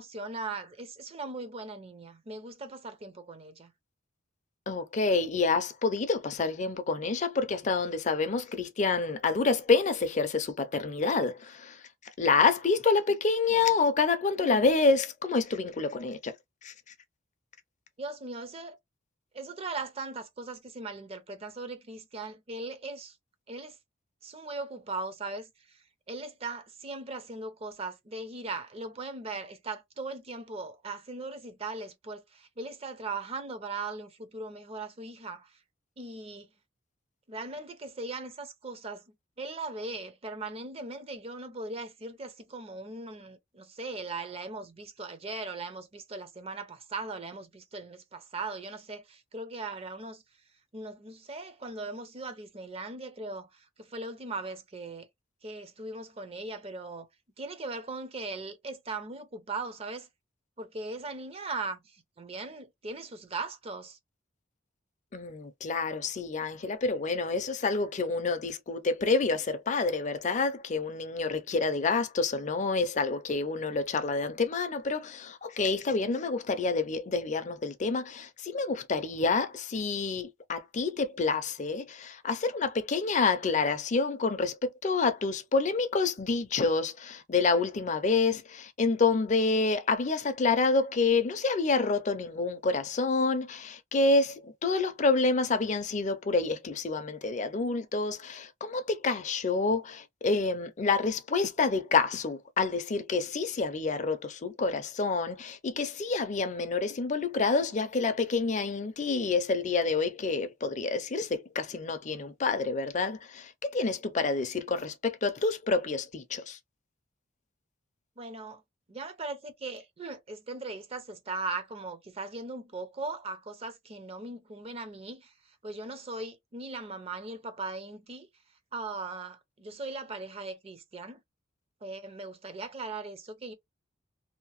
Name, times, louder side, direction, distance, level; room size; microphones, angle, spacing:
voice 1, 0.0-3.7 13.5-13.8 14.4-14.7 18.0-18.8 19.3-23.2 23.5-23.8 24.2-35.6 36.0-36.5 37.3-50.2 50.7-55.1 55.4-57.1 57.4-60.1 60.6-64.0 118.2-118.6 118.9-128.3 128.7-131.2 131.8-133.5, right 3 dB, 30° right, 0.5 m, -39 dB
voice 2, 4.7-11.8 12.2-16.3 16.6-16.7 65.1-84.5 84.8-116.6, left 4 dB, 40° left, 0.4 m, -28 dB
2.8 x 2.0 x 3.0 m
head